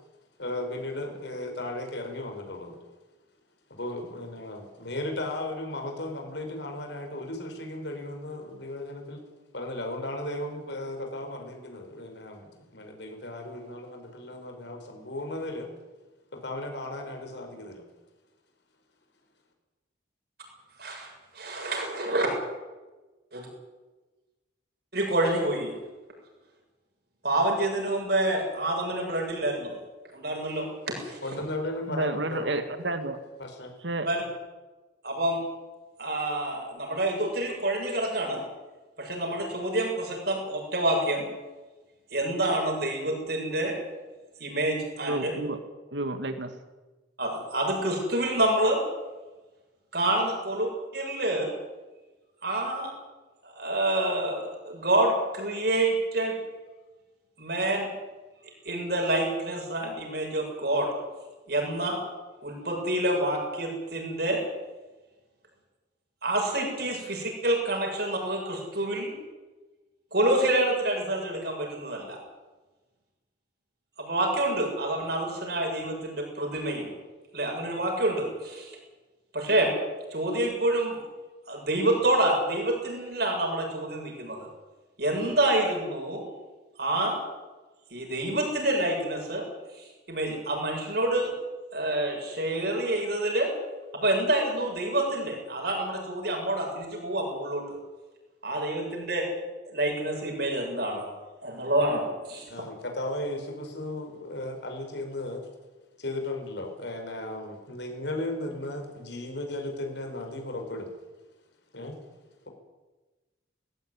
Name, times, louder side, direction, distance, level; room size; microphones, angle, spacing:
voice 1, 0.4-2.8 3.7-9.2 9.5-15.7 16.3-17.8 31.2-32.5 33.4-33.7 102.5-105.4 106.0-110.9 111.7-111.9, left 1 dB, 70° left, 5.2 m, -35 dB
voice 2, 20.8-21.1 21.3-22.3 23.3-23.4 24.9-25.7 27.2-29.8 30.1-31.2 34.1-34.2 35.0-35.4 36.0-38.4 39.0-41.3 42.1-43.8 44.4-45.3 47.2-48.8 49.9-50.7 50.9-51.5 52.4-52.9 53.5-56.4 57.4-57.9 58.6-60.9 61.5-62.0 62.4-64.4 66.2-69.1 70.1-72.2 74.0-76.9 77.3-78.7 79.3-79.7 80.1-81.0 81.5-84.5 85.0-86.3 86.8-87.2 87.9-89.5 90.1-91.3 91.7-93.5 93.9-97.8 98.4-99.3 99.7-101.1 101.4-102.4, right 1 dB, 55° right, 7.9 m, -27 dB
voice 3, 31.9-33.2 33.8-34.1 45.0-45.6 45.9-46.5, right 2 dB, 75° right, 1.8 m, -30 dB
20.0 x 15.5 x 9.9 m
head